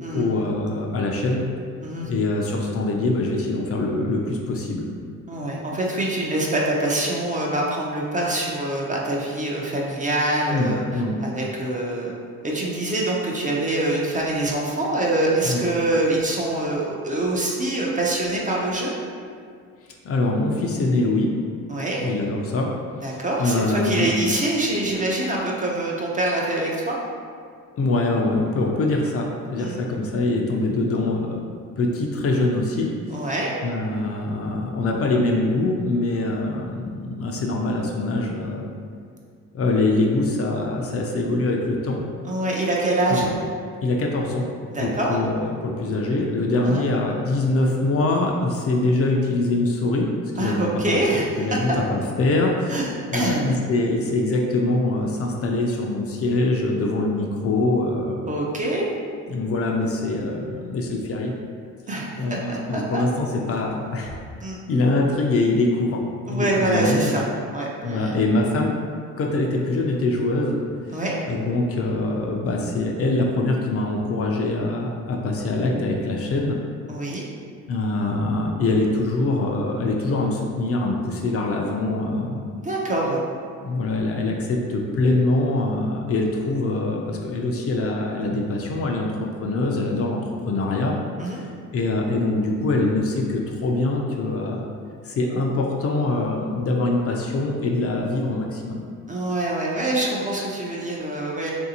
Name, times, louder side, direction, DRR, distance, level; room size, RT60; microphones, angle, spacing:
voice 1, 0.1-1.5 2.1-4.9 10.5-11.2 15.4-15.6 20.0-21.3 22.0-22.7 23.1-24.1 27.8-31.4 31.8-32.9 33.2-33.3 33.6-38.7 39.5-42.0 43.1-43.3 43.8-44.5 44.8-51.0 51.4-52.8 53.1-58.2 59.3-61.3 62.2-64.1 64.7-67.1 67.8-68.7 69.2-70.6 70.9-71.0 71.3-76.6 77.7-82.4 83.6-90.2 90.5-91.0 91.3-94.6 95.0-98.9, left 2 dB, 45° left, 0 dB, 0.4 m, -23 dB
voice 2, 5.3-10.8 11.2-12.1 12.4-18.9 21.7-22.0 23.0-27.0 29.6-29.8 33.1-33.5 42.2-43.3 44.7-45.1 46.6-46.8 50.4-51.8 52.7-53.4 58.3-58.9 61.9-63.0 64.4-64.6 66.3-67.3 67.5-68.1 70.9-71.2 76.9-77.2 82.6-83.2 91.2-91.4 99.1-101.5, right 1 dB, 25° right, -3 dB, 0.5 m, -25 dB
3.1 x 2.6 x 2.8 m, 2.2 s
cardioid pair, 105°, 33 cm